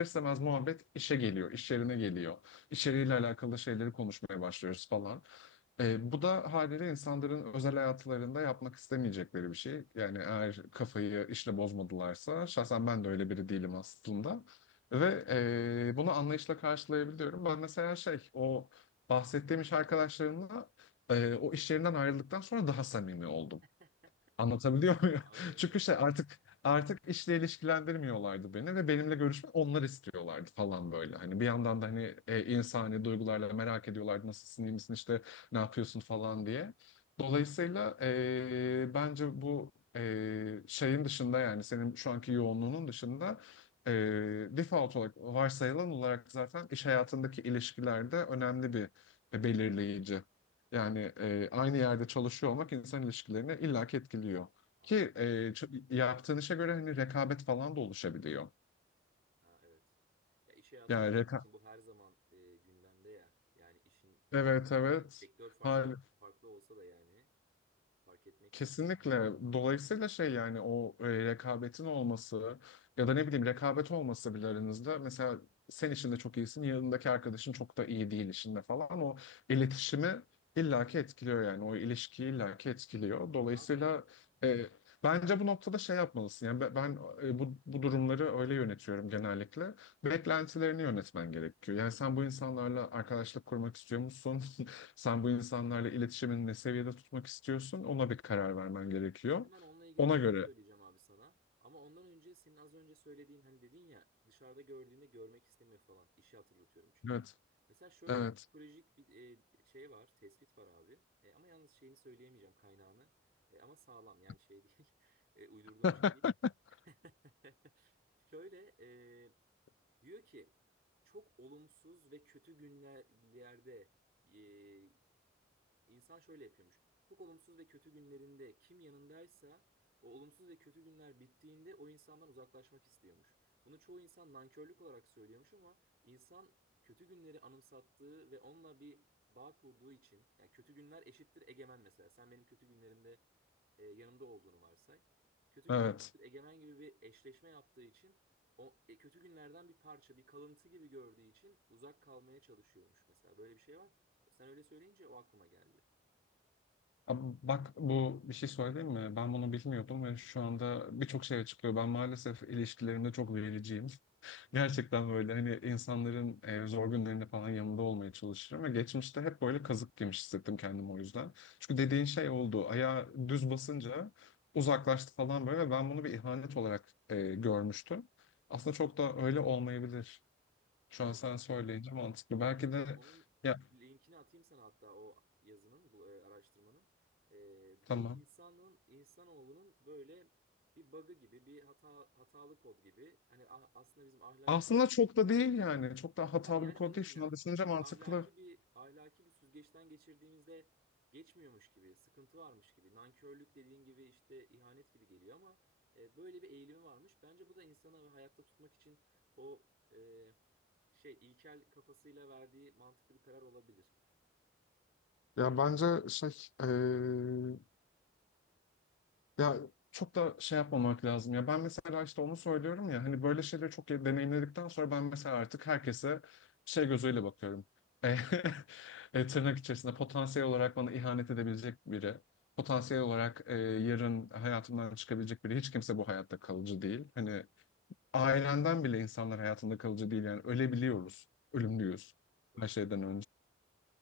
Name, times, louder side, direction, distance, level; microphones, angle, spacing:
voice 1, 0.0-5.5 5.8-14.6 14.9-18.7 19.1-20.7 21.1-23.6 24.4-26.4 26.6-36.7 37.2-48.9 49.3-50.2 50.7-54.5 54.9-58.5 60.9-61.4 64.3-65.1 65.6-65.9 68.5-80.2 80.6-84.0 84.4-84.8 85.0-99.5 100.0-100.5 107.0-107.3 108.1-108.3 115.8-116.5 145.7-146.1 157.1-164.0 164.2-174.3 174.5-176.8 177.1-178.1 178.5-180.2 180.9-183.0 183.4-183.6 187.9-188.2 194.5-198.2 215.4-217.6 219.4-226.4 226.7-227.6 228.0-232.2 232.6-237.5 238.1-241.2 241.5-242.1 242.6-243.3, left 6 dB, 90° left, 0.4 m, -35 dB
voice 2, 23.6-24.1 25.2-25.9 50.8-51.2 54.8-55.1 59.4-59.8 60.5-61.1 61.4-64.2 64.9-67.3 68.1-68.8 83.5-83.9 99.4-107.1 107.7-113.1 113.5-116.2 116.9-117.9 118.3-119.3 120.0-120.5 121.0-123.9 124.2-125.0 125.9-126.8 127.1-129.6 130.0-133.3 133.6-136.6 136.8-143.2 143.8-145.1 145.5-148.2 148.6-153.9 154.4-155.8 164.5-164.8 181.0-181.2 182.5-183.2 183.7-186.9 187.3-190.3 190.7-194.5 196.4-197.3 197.6-200.7 201.1-205.6 205.9-210.4 210.9-213.9 242.5-242.8, right 1 dB, 50° right, 3.0 m, -58 dB
head